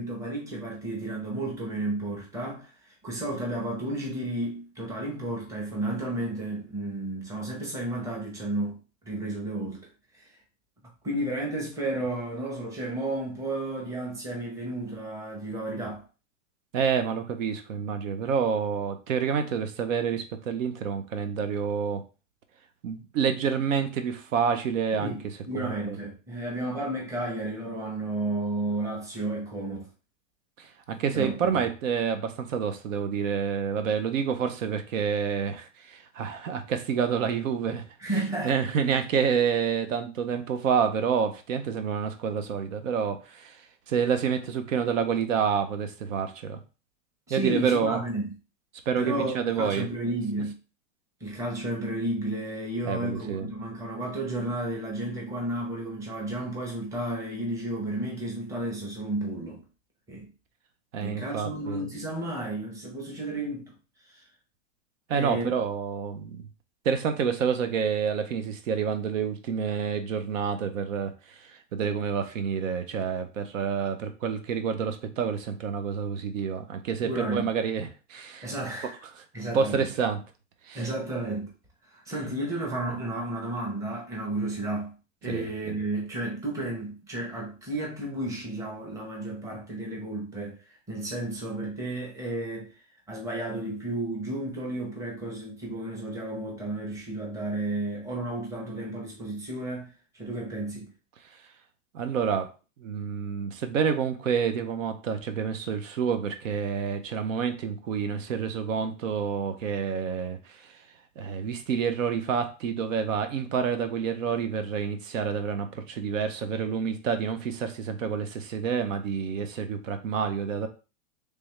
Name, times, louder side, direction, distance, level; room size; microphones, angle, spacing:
voice 1, 0.0-8.8 9.0-9.9 10.1-10.3 11.0-16.0 25.0-29.9 31.1-31.6 38.0-38.6 47.3-48.3 49.0-50.5 51.2-59.6 60.1-60.3 61.0-63.8 64.1-64.2 65.1-65.6 77.0-77.5 78.4-79.0 79.3-79.9 80.7-81.5 81.9-84.9 85.2-90.6 90.9-92.7 93.1-100.9, right 1 dB, 10° right, 0.8 m, -32 dB
voice 2, 16.7-22.0 22.8-25.1 25.5-26.0 30.6-37.8 38.4-43.6 43.9-46.6 47.3-48.0 48.9-49.9 52.9-53.5 60.9-61.9 65.1-66.4 66.8-78.5 79.5-80.2 80.7-80.9 85.3-85.8 101.9-102.5 102.8-110.7 111.2-120.7, right 7 dB, 80° right, 0.8 m, -28 dB
3.4 x 3.3 x 3.2 m
supercardioid pair, 155°, 39 cm